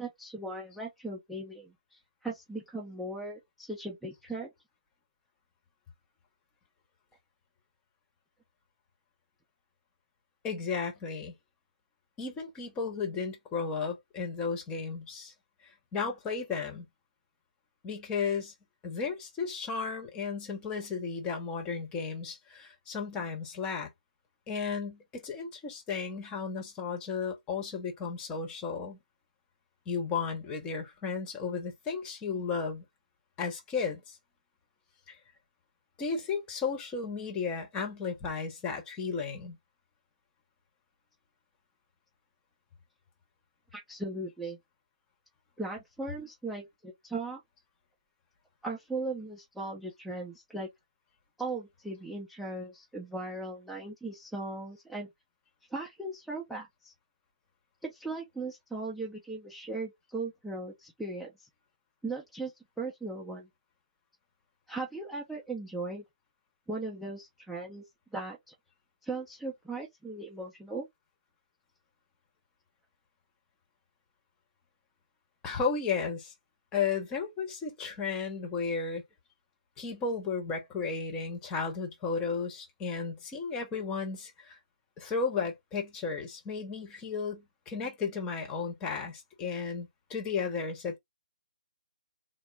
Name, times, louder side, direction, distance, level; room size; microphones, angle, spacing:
voice 1, 0.0-4.5 43.7-44.6 45.6-47.4 48.6-50.7 51.4-55.1 55.7-56.9 57.8-61.5 62.0-62.5 62.8-63.5 64.7-66.0 66.7-67.8 68.1-68.5 69.0-70.9, right 2 dB, ahead, 0.7 m, -38 dB
voice 2, 10.4-11.3 12.2-15.3 15.9-16.8 17.8-18.5 18.8-23.9 24.5-29.0 29.9-32.8 33.4-34.2 35.1-35.2 36.0-39.6 75.4-76.3 76.7-79.0 79.8-84.6 85.0-91.0, left 5 dB, 15° left, 1.0 m, -34 dB
3.7 x 2.0 x 3.3 m
figure-of-eight pair, 135°, 5 cm